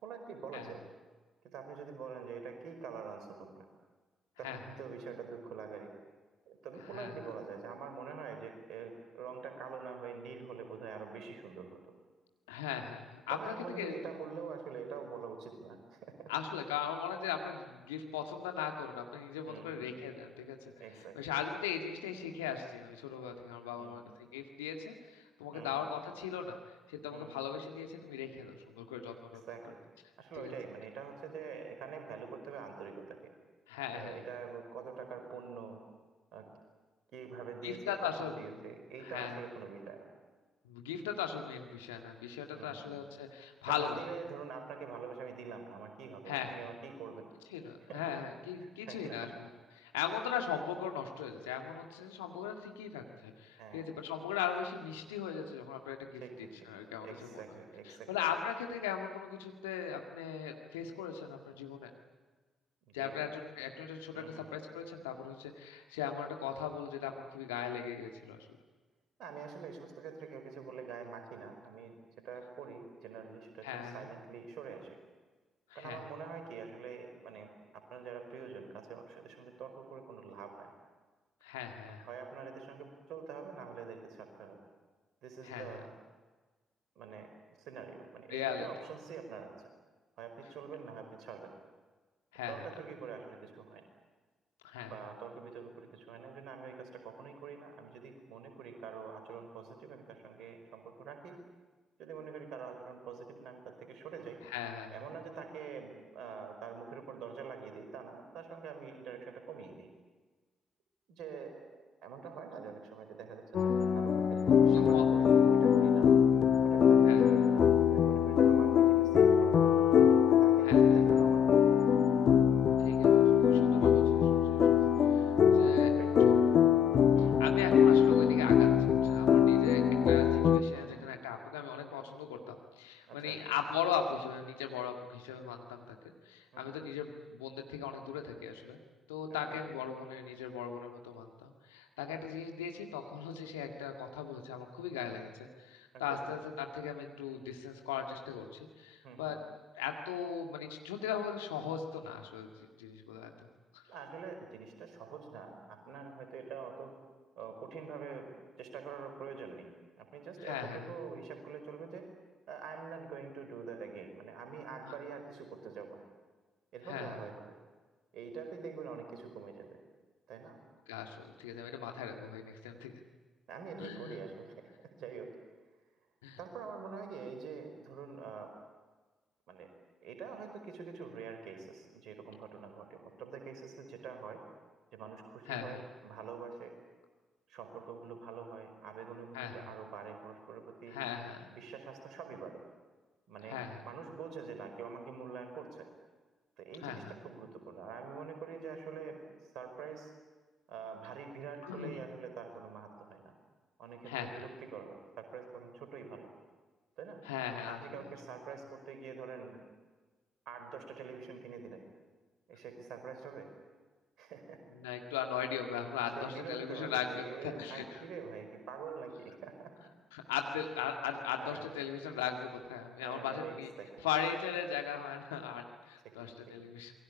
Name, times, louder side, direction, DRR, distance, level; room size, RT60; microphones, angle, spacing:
voice 1, 0.0-0.8 1.4-3.7 4.4-5.9 6.5-11.8 13.3-16.3 19.5-19.9 20.8-21.3 23.8-24.1 25.5-25.8 27.1-27.3 29.5-29.8 30.2-33.3 33.9-35.8 36.3-36.5 37.1-40.1 42.5-43.1 43.7-47.3 47.9-48.0 48.6-49.3 53.6-53.9 56.2-56.5 57.0-58.1 62.9-63.2 64.1-64.5 69.2-75.0 75.7-80.7 81.9-84.6 85.2-85.9 87.0-87.3 87.6-89.7 90.2-91.5 92.5-93.8 94.9-101.5 102.0-104.4 104.9-109.9 111.1-111.7 112.0-116.2 116.6-119.9 120.4-121.9 125.6-126.3 127.1-127.5 130.7-131.2 133.1-133.4 136.5-136.8 139.3-139.6 145.9-146.2 149.0-149.4 153.9-156.9 157.4-158.3 158.6-159.7 160.0-162.1 162.5-166.0 166.7-167.3 168.1-169.8 170.3-170.6 173.5-174.5 175.0-175.3 176.4-178.5 179.5-179.7 180.0-184.4 184.9-186.7 187.5-191.0 191.5-192.6 193.3-195.9 196.6-200.1 200.7-203.3 203.8-206.3 207.0-207.2 207.6-209.7 210.5-211.8 212.5-213.5 214.2-214.6 216.2-219.7 221.4-221.7 223.0-224.1 226.0-226.2 226.5-226.6, right 6 dB, 65° right, 6 dB, 5.1 m, -46 dB
voice 2, 12.5-13.9 16.3-20.7 21.2-26.6 26.9-29.4 30.4-30.5 33.7-34.2 37.6-38.3 39.0-39.4 40.6-44.0 46.3-46.5 47.5-49.5 49.7-56.2 56.7-57.4 57.9-61.9 62.9-68.5 73.6-74.1 75.7-76.0 81.4-82.1 85.4-85.7 88.3-88.7 92.3-92.5 94.6-94.9 104.4-105.1 114.7-115.0 117.1-117.2 120.6-121.0 122.8-125.9 127.2-136.0 136.3-138.8 139.1-149.4 149.8-153.3 153.7-153.8 160.4-160.9 164.9-165.0 166.8-167.2 170.9-173.0 173.8-174.2 176.2-176.4 185.5-185.8 189.3-189.5 190.9-191.5 193.5-193.8 196.8-197.0 201.6-202.0 204.1-204.4 207.3-207.8 214.8-218.0 220.1-223.7 224.0-226.9, left 8 dB, 80° left, 5 dB, 1.9 m, -39 dB
sound 1, 113.5-130.6, left 8 dB, 55° left, 1.0 m, -24 dB
27.0 x 22.0 x 8.6 m, 1.3 s
figure-of-eight pair, 40°, 0 cm